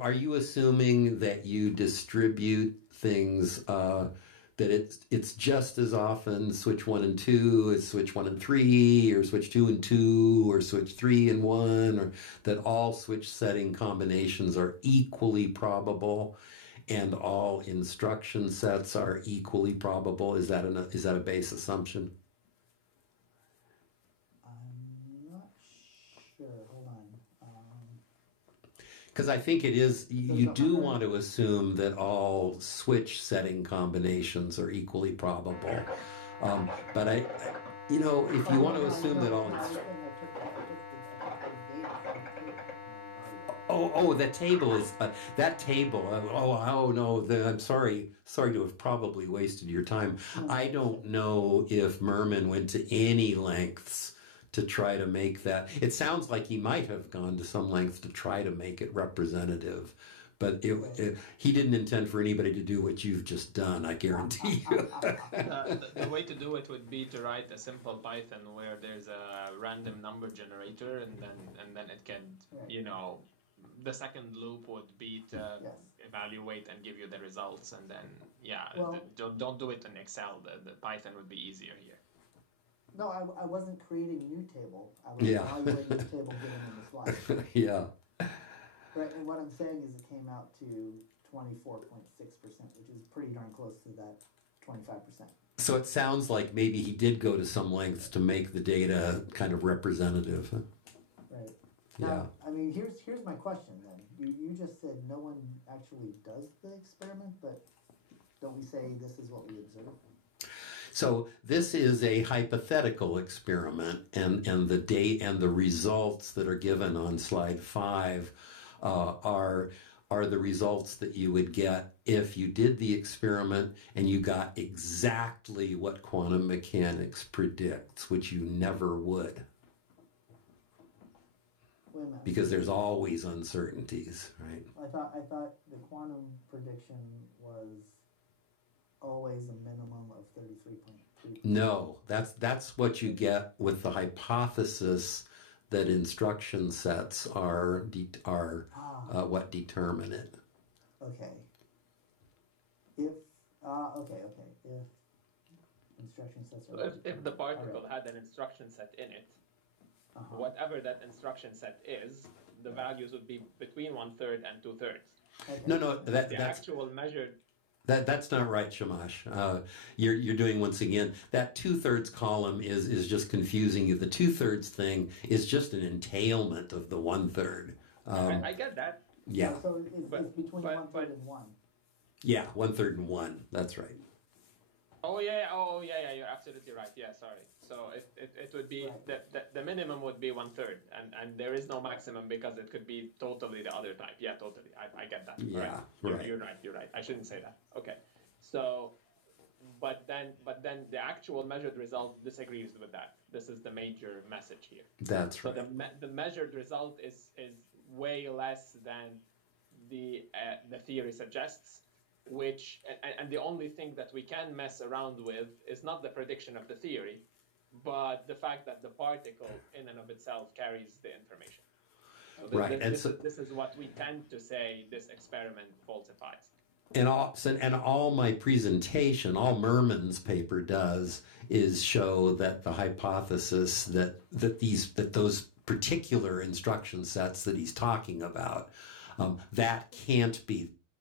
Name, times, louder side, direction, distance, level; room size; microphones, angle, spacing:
voice 1, 0.0-4.8 5.1-22.1 28.8-37.5 37.9-39.6 43.7-66.1 85.2-85.7 87.1-87.9 88.2-89.0 95.6-100.6 102.0-102.2 110.4-129.3 132.3-134.6 141.4-148.6 149.1-150.3 165.4-166.5 167.9-177.7 178.1-178.4 179.3-179.5 182.2-184.1 195.4-196.3 205.0-205.5 222.1-223.1 226.9-235.4 235.7-240.7, left 7 dB, 75° left, 1.6 m, -30 dB
voice 2, 24.4-28.0 30.3-31.0 38.4-43.5 50.3-51.0 60.8-61.0 64.1-65.3 72.5-72.7 75.6-75.8 78.7-79.0 82.9-87.2 88.9-91.0 91.3-94.1 94.6-95.3 98.0-98.1 101.3-101.5 102.0-107.6 108.4-109.9 131.9-132.8 134.7-137.8 139.0-141.0 141.2-141.4 143.0-143.1 148.7-149.2 151.0-151.5 153.0-153.1 153.6-154.8 156.0-156.9 157.2-157.8 160.1-160.4 162.7-162.8 165.5-165.7 166.0-166.1 178.4-178.5 179.4-180.2 180.5-181.5 188.8-189.0 191.8-192.0 222.4-222.5, left 4 dB, 60° left, 1.3 m, -42 dB
sound 1, 35.5-46.4, left 3 dB, 30° left, 1.0 m, -42 dB
voice 3, 65.3-73.2 73.6-82.0 156.7-159.2 160.3-162.3 162.5-165.0 166.1-167.4 178.1-179.0 180.1-180.2 180.6-181.1 185.0-195.7 196.0-198.0 198.4-198.9 199.6-204.8 205.4-209.2 209.7-211.8 212.3-217.2 217.7-221.6 222.4-226.4, right 8 dB, 80° right, 1.5 m, -40 dB
6.0 x 2.6 x 2.8 m
omnidirectional pair, 2.3 m